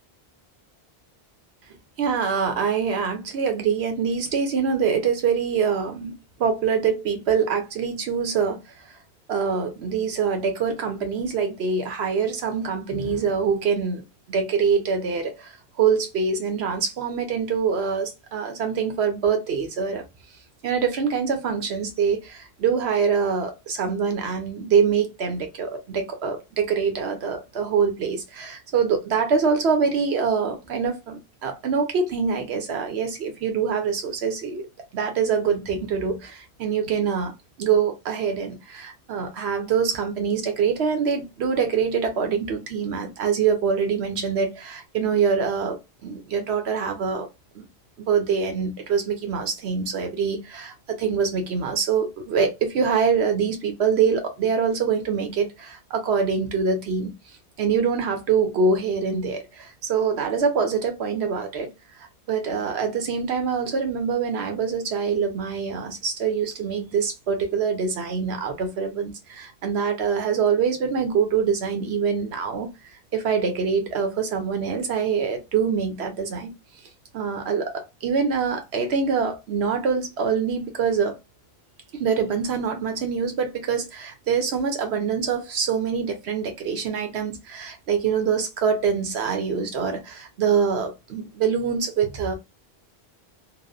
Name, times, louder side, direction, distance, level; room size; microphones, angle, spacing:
voice 1, 2.0-6.1 6.4-8.6 9.3-20.0 20.6-34.6 34.9-37.3 37.6-47.3 47.5-47.7 48.0-57.2 57.6-61.7 62.0-76.5 77.1-81.2 81.9-92.3, right 6 dB, 90° right, 1.0 m, -24 dB
3.0 x 2.0 x 2.4 m
omnidirectional pair, 1.0 m